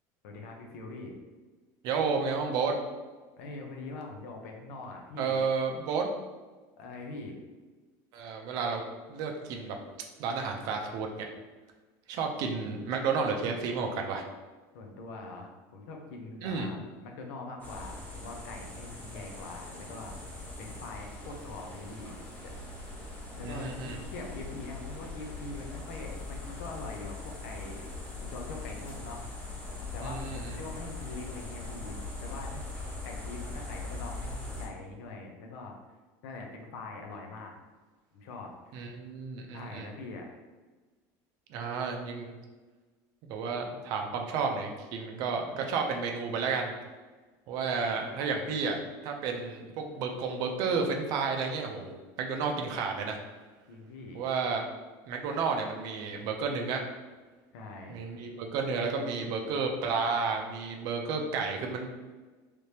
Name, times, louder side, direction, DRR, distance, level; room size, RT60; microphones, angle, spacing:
voice 1, 0.2-1.1 3.4-5.5 6.8-7.4 14.7-20.1 20.6-22.5 23.4-27.9 28.2-29.2 29.9-32.6 33.0-35.7 36.2-37.5 38.1-38.5 39.5-40.2 53.7-54.2 57.5-58.0, left 3 dB, 75° left, 2 dB, 0.8 m, -43 dB
voice 2, 1.8-2.7 5.2-6.1 8.1-8.8 9.1-9.8 10.2-11.1 12.1-14.2 16.4-16.7 23.4-24.0 30.0-30.6 38.7-39.9 41.5-42.3 43.3-46.7 47.5-53.2 54.1-54.6 55.1-56.8 57.9-61.9, right 5 dB, 50° right, 2 dB, 0.5 m, -31 dB
sound 1, 17.6-34.7, left 2 dB, 20° left, 0.9 m, -41 dB
3.3 x 2.8 x 3.3 m, 1.3 s
cardioid pair, 170°, 8 cm